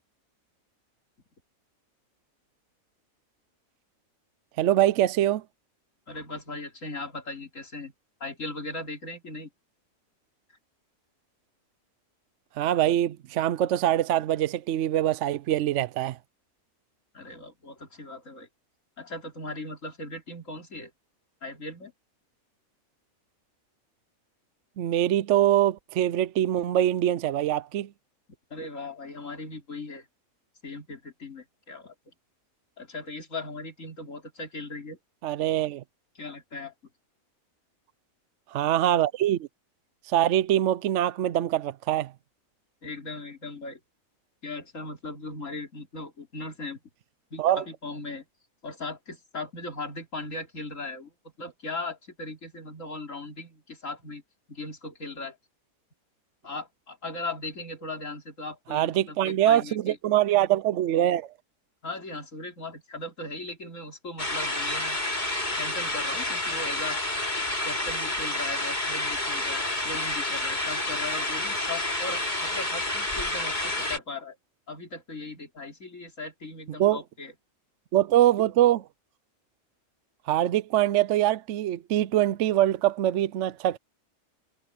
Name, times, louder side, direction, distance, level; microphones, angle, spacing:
voice 1, 4.6-5.4 12.6-16.2 24.8-27.9 35.2-35.8 38.5-39.5 40.1-42.1 47.4-47.6 58.7-61.3 76.8-77.0 77.9-78.8 80.3-83.8, right 12 dB, 65° right, 0.8 m, -23 dB
voice 2, 6.1-7.9 8.2-9.5 17.1-18.5 19.0-20.9 21.4-21.9 28.5-30.1 30.6-32.1 32.8-35.0 36.2-36.7 42.8-43.8 44.4-46.8 47.3-48.3 48.6-51.1 51.4-54.2 54.5-55.4 56.4-60.0 61.8-65.0 65.6-67.0 67.6-74.4 74.7-77.3, left 2 dB, 65° left, 4.1 m, -38 dB
sound 1, 64.2-74.0, left 1 dB, 30° left, 3.8 m, -29 dB
omnidirectional pair, 1.5 m